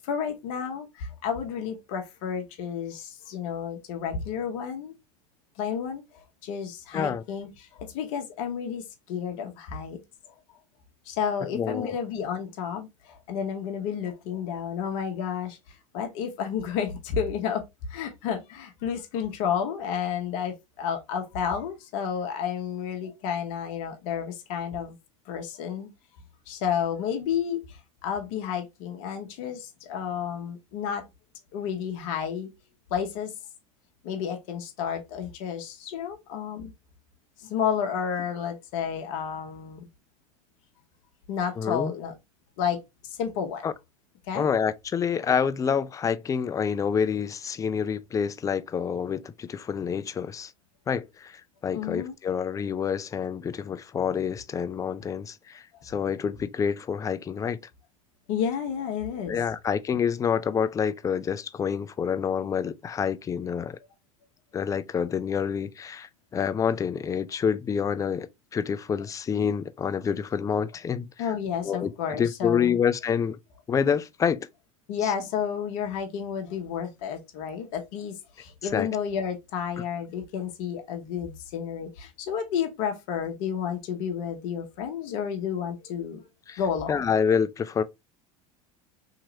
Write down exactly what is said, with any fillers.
For right now, I would really prefer just, you know, the regular one, plain one, just Yeah. hiking. It's because I'm really scared of heights. So if I'm Oh, gonna be on top and then I'm gonna be looking down, oh my gosh, what if I'm going to, you know, lose control and I I'll, I'll fell? So I'm really kind of, you know, nervous kind of person. So maybe I'll be hiking and just um not really high places. Maybe I can start on just, you know, um smaller, or let's say um not mhm. tall, no, like simple one. Uh, Okay. Oh, actually, I would love hiking uh, in a very scenery place like uh, with beautiful natures, right? Like uh, Mm-hmm. if there are rivers and beautiful forest and mountains, so it would be great for hiking, right? Yeah, yeah, it Yeah, is. hiking is not about like uh, just going for a normal hike in uh, uh, like uh, the nearly uh, mountain. It should be on a beautiful scene on a beautiful mountain Oh yes, of with course. beautiful So rivers and weather, right? yeah, so your hiking would be worth it, right? At least even though Exactly. you're tired, you can see a good scenery. So what do you prefer? Do you want to be with your friends or do you want to go Yeah, alone? I will prefer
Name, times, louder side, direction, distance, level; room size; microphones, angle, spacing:
voice 1, 0.0-4.9 5.6-10.0 10.3-10.6 11.1-17.6 17.9-25.0 25.3-25.9 26.5-31.0 31.5-32.5 32.9-33.3 34.0-36.7 37.4-39.9 41.3-42.2 42.6-43.6 44.3-44.5 51.7-52.1 58.3-59.4 71.2-72.8 74.9-86.2 86.6-87.0, left 7 dB, 65° left, 0.8 m, -31 dB
voice 2, 11.5-11.9 41.6-41.9 43.6-43.7 44.3-50.5 50.9-57.6 59.3-63.8 64.5-71.3 71.6-73.4 73.7-74.5 75.0-75.1 78.7-78.9 86.5-86.6 86.9-87.8, left 7 dB, 20° left, 0.3 m, -27 dB
2.9 x 2.8 x 2.6 m
hypercardioid pair, 85°, 18 cm